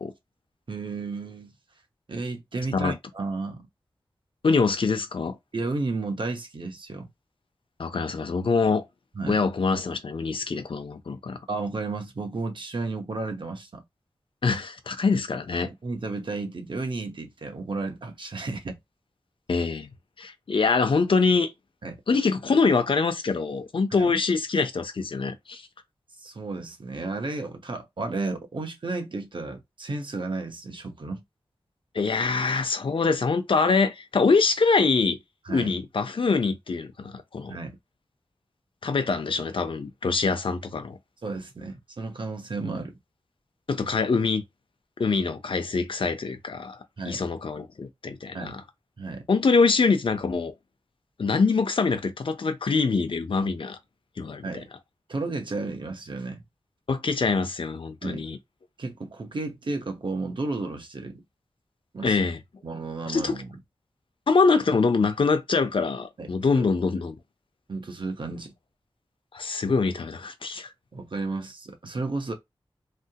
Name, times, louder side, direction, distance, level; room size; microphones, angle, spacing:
voice 1, 0.7-1.5 2.1-3.7 5.5-7.1 9.1-9.4 11.5-13.8 15.5-18.8 21.8-22.0 23.9-24.1 26.2-31.2 35.4-35.7 37.5-37.8 41.2-43.0 47.0-47.3 48.3-48.6 49.0-49.2 54.4-54.7 55.1-56.4 58.0-58.2 58.8-61.2 61.9-62.2 62.6-63.6 66.2-66.7 67.7-68.5 70.9-72.3, right 3 dB, 60° right, 1.0 m, -33 dB
voice 2, 4.4-5.4 7.8-8.8 9.3-11.4 14.4-15.7 19.5-19.9 20.2-21.5 22.1-25.6 31.9-35.2 35.5-37.6 38.8-41.0 43.7-44.4 45.0-46.8 47.1-48.6 49.3-50.5 51.2-53.8 54.2-54.4 56.9-58.4 62.0-62.4 63.1-63.4 64.3-67.2 69.3-70.7, left 4 dB, 65° left, 0.7 m, -24 dB
3.3 x 2.2 x 2.8 m
cardioid pair, 50°, 10 cm